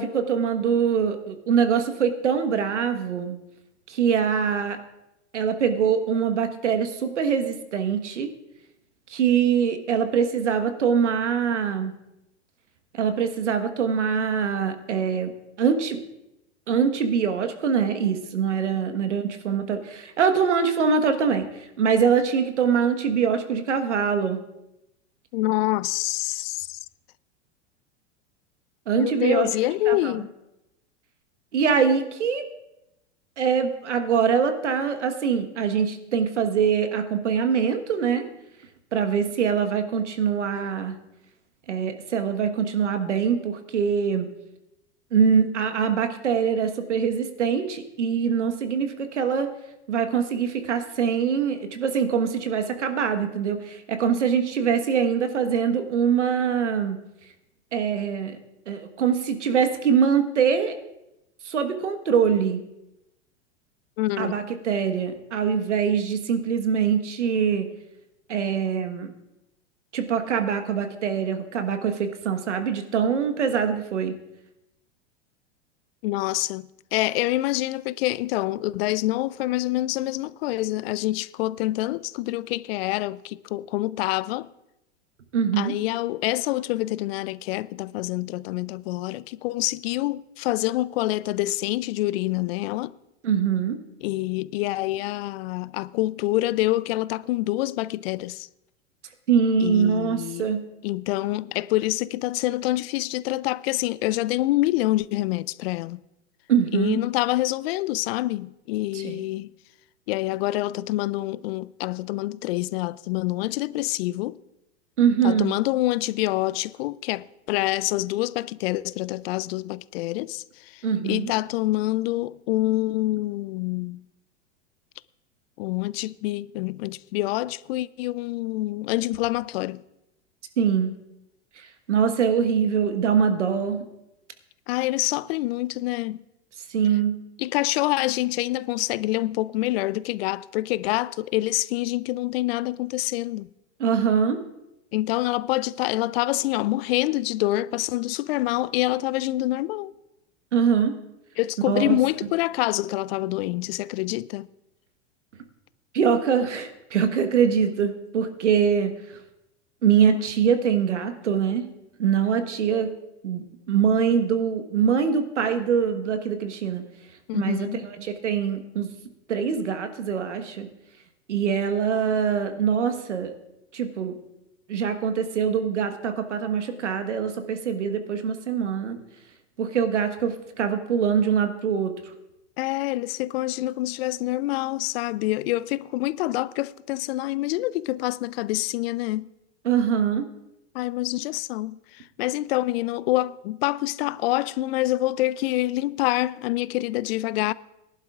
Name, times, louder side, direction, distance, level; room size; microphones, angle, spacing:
voice 1, 0.0-3.4 3.9-4.8 5.3-8.3 9.1-11.9 12.9-15.3 15.6-16.0 16.7-24.4 28.9-29.5 29.9-30.1 31.5-32.4 33.4-38.3 38.9-41.0 41.7-44.3 45.1-49.5 49.9-57.0 57.7-58.4 58.7-60.7 61.4-62.6 64.2-67.7 68.3-69.1 69.9-74.1 85.3-85.7 93.2-93.8 99.3-100.6 106.5-107.0 108.9-109.2 115.0-115.5 120.8-121.3 130.6-130.9 131.6-133.8 136.7-137.2 143.8-144.4 150.5-150.9 151.7-152.0 155.9-159.2 159.8-161.7 162.0-162.9 163.2-166.8 167.3-168.9 169.3-170.7 171.3-173.3 173.7-174.2 174.7-179.0 179.6-181.9 189.6-190.2, right 7 dB, 85° right, 1.4 m, -23 dB
voice 2, 25.3-26.8 28.9-30.3 64.0-64.3 76.0-84.5 85.6-92.9 94.0-98.5 99.6-100.5 100.8-106.0 106.7-109.5 110.1-114.4 115.2-120.4 120.7-124.0 125.6-129.8 134.7-136.2 137.4-143.5 144.9-149.9 151.4-154.5 167.3-167.8 182.6-189.3 190.7-197.5, left 17 dB, 60° left, 0.5 m, -26 dB
21.5 x 11.5 x 2.4 m
hypercardioid pair, 100°, 35 cm